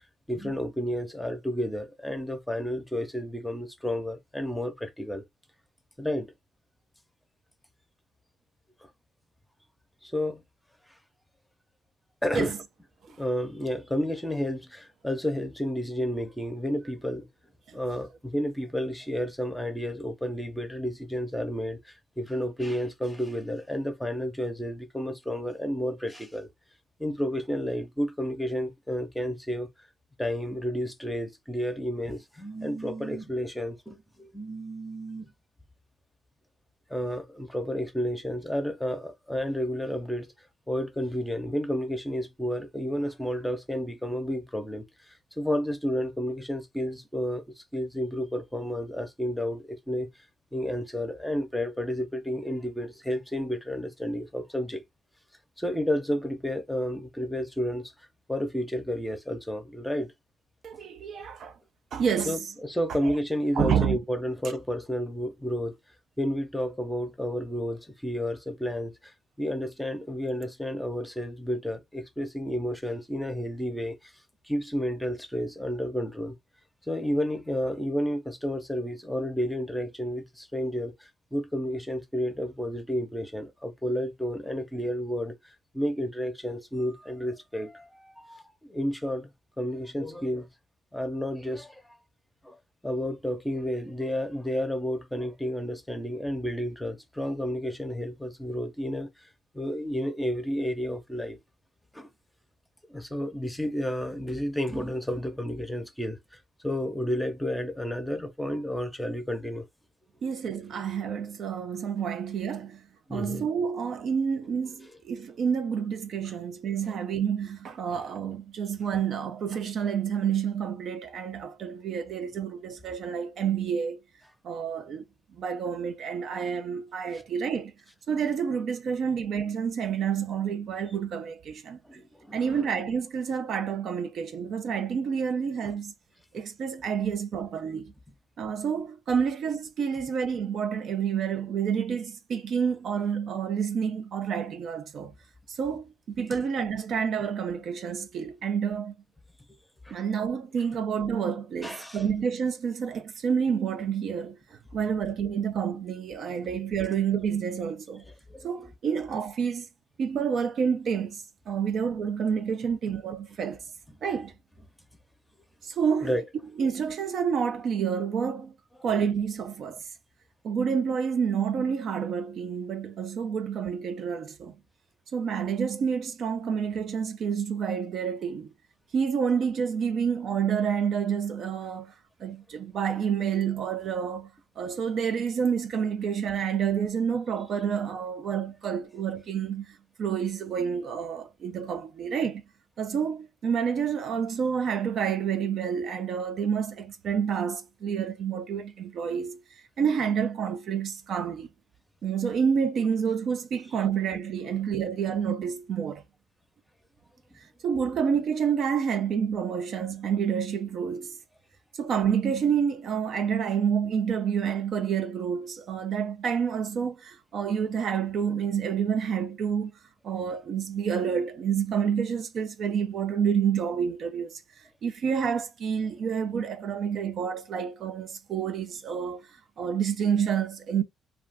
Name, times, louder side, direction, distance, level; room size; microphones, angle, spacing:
voice 1, 0.3-5.2 6.0-6.3 10.0-10.4 12.2-12.6 13.2-17.3 17.7-26.5 27.0-29.7 30.2-35.3 36.9-40.3 40.7-44.9 45.4-47.4 47.7-50.1 50.5-54.8 55.6-57.9 58.3-60.1 62.3-65.8 66.2-74.0 74.5-76.4 76.9-80.9 81.3-85.4 85.7-89.3 89.6-90.5 90.9-91.8 92.4-92.6 92.8-99.1 99.5-101.4 101.9-102.1 102.9-106.2 106.6-109.6 113.1-113.5 131.9-132.7 135.6-135.7 149.8-150.0 151.6-152.0 158.3-158.5 166.0-166.2, equal, 5° left, 0.7 m, -31 dB
voice 2, 60.6-61.5 61.9-62.5 63.0-63.1 63.6-64.0 110.2-112.8 113.1-124.0 124.4-125.0 125.4-127.7 128.1-131.8 132.3-135.9 136.3-137.9 138.4-145.1 145.5-148.9 149.9-154.4 154.7-158.0 158.4-159.7 160.0-163.6 164.0-164.3 165.6-166.2 166.6-168.5 168.8-169.8 170.4-174.5 175.1-178.5 178.9-181.9 182.2-184.3 184.6-192.4 192.8-199.4 199.8-201.5 202.0-206.0 207.6-211.2 211.8-219.7 220.0-224.4 224.8-229.3 229.6-230.8, right 7 dB, 65° right, 0.4 m, -28 dB
2.4 x 2.3 x 3.4 m
cardioid pair, 90°, 0 cm